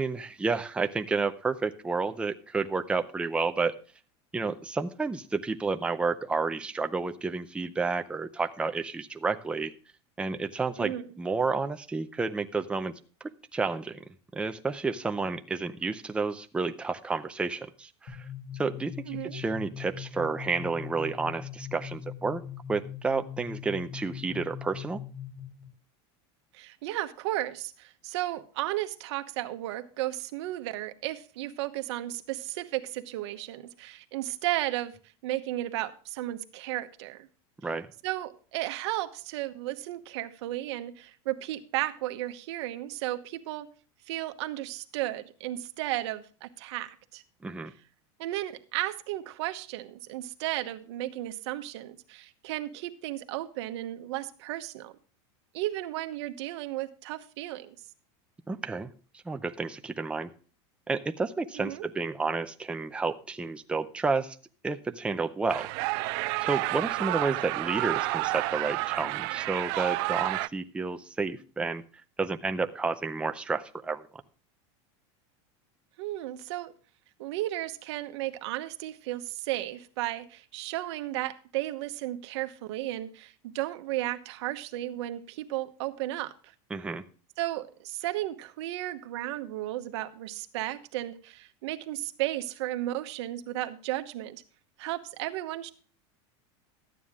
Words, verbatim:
mean, yeah, I think in a perfect world, it could work out pretty well. But, you know, sometimes the people at my work already struggle with giving feedback or talking about issues directly. And it sounds like Mhm. more honesty could make those moments pretty challenging, especially if someone isn't used to those really tough conversations. So, do you think you could Mhm. share any tips for handling really honest discussions at work without things getting too heated or personal? Yeah, of course. So, honest talks at work go smoother if you focus on specific situations instead of making it about someone's character. Right. So, it helps to listen carefully and repeat back what you're hearing so people feel understood instead of attacked. Hmm. And then asking questions instead of making assumptions can keep things open and less personal, even when you're dealing with tough feelings. Okay. So, all good things to keep in mind. And it does make sense Mhm. that being honest can help teams build trust if it's handled well. So, what are some of the ways that leaders can set the right tone so that the honesty feels safe and doesn't end up causing more stress for everyone? Hmm, so leaders can make honesty feel safe by showing that they listen carefully and don't react harshly when people open up. Hmm. So, setting clear ground rules about respect and making space for emotions without judgment helps everyone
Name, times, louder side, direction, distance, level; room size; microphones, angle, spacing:
voice 1, 0.0-3.7 4.3-9.7 10.2-12.9 13.2-14.0 14.3-18.3 18.5-22.4 22.7-25.0 37.6-37.9 47.4-47.7 58.5-58.9 59.3-60.3 60.9-64.4 64.6-65.7 66.5-71.8 72.2-74.1 86.7-87.0, right 4 dB, 5° right, 0.5 m, -31 dB
sound 1, 18.1-25.6, left 9 dB, 70° left, 4.6 m, -41 dB
voice 2, 19.1-19.4 26.5-34.9 35.2-37.3 38.0-43.7 44.1-47.2 48.2-54.9 55.5-57.7 61.5-61.9 76.0-76.7 77.2-86.3 87.4-94.4 94.8-95.7, right 15 dB, 75° right, 1.1 m, -34 dB
sound 2, 65.5-70.5, right 23 dB, 55° right, 0.4 m, -30 dB
13.0 x 9.3 x 3.6 m
supercardioid pair, 150°, 15 cm